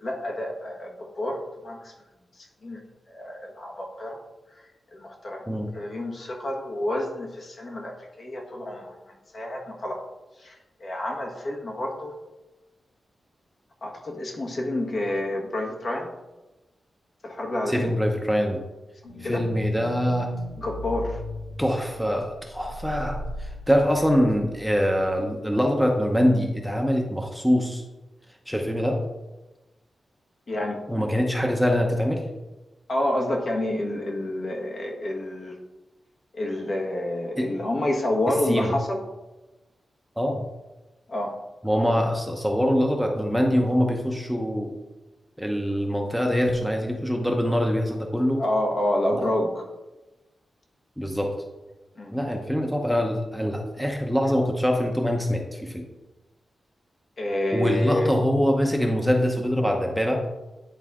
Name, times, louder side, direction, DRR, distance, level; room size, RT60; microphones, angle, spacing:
voice 1, 0.0-1.9 2.4-2.8 3.1-4.2 4.9-9.0 9.3-10.0 10.4-12.2 13.8-16.1 17.2-17.9 19.2-19.4 20.6-21.2 30.5-30.8 32.9-35.5 36.3-39.0 41.1-41.4 48.4-49.7 52.0-52.1 57.2-58.2, left 1 dB, 50° left, 0 dB, 1.4 m, -29 dB
voice 2, 17.7-18.6 19.2-20.3 21.6-27.8 28.5-29.0 30.9-32.2 37.4-37.5 38.5-38.7 40.2-40.4 41.6-44.7 45.4-48.4 49.1-49.2 51.0-51.3 52.1-55.8 57.5-60.2, equal, ahead, 2 dB, 0.8 m, -24 dB
sound 1, 19.0-24.7 25.1-25.2, left 1 dB, 75° left, 2.5 m, -38 dB
10.5 x 4.1 x 3.7 m, 1.1 s
wide cardioid pair, 95°, 0 cm